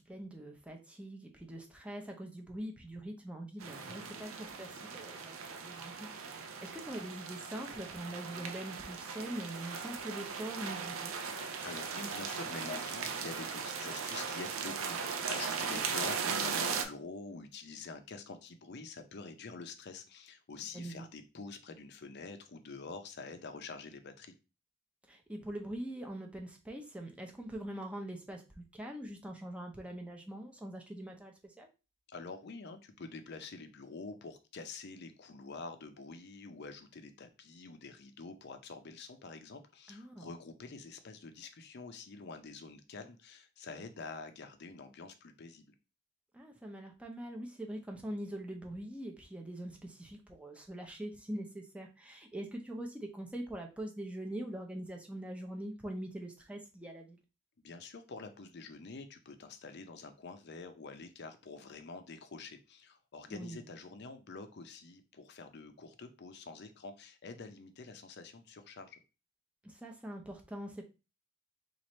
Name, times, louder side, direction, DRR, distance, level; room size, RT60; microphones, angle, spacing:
voice 1, 0.1-11.1 15.7-15.9 20.7-21.1 25.1-31.7 39.9-40.3 46.3-57.2 63.3-63.6 69.6-70.8, right 1 dB, 5° right, 2 dB, 0.6 m, -43 dB
sound 1, 3.6-16.8, right 5 dB, 80° right, 0.5 m, -38 dB
voice 2, 11.6-24.3 32.1-45.7 57.6-69.0, left 4 dB, 50° left, 8 dB, 0.5 m, -47 dB
3.1 x 2.5 x 4.1 m, 0.30 s
head